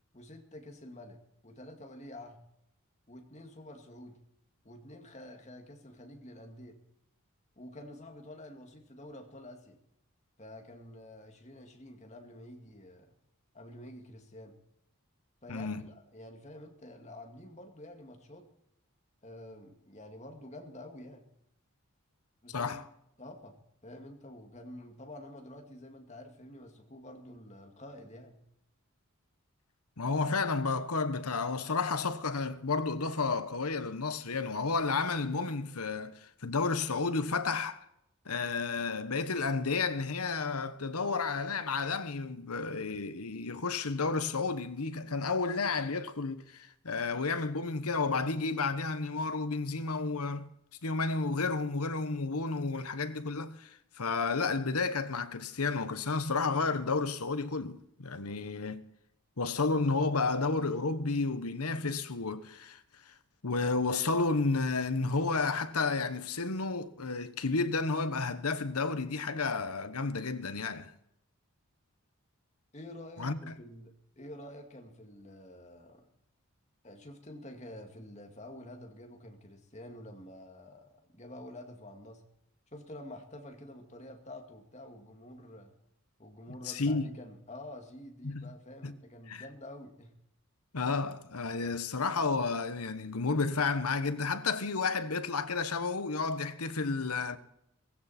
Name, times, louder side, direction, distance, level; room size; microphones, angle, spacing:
voice 1, 0.1-2.4 3.1-4.2 4.6-6.8 7.6-9.8 10.4-13.1 13.5-14.6 15.4-18.5 19.2-21.3 22.4-22.8 23.2-28.4 72.7-76.1 76.8-82.2 82.7-85.8 86.2-90.1, left 1 dB, 30° left, 2.3 m, -48 dB
voice 2, 15.5-15.8 22.5-22.8 30.0-37.8 38.2-50.5 50.8-58.8 59.4-62.8 63.1-63.2 63.4-70.9 73.2-73.4 86.6-87.1 88.2-88.5 88.8-88.9 89.3-89.4 90.7-97.4, left 4 dB, 85° left, 1.2 m, -31 dB
17.5 x 16.0 x 4.4 m
head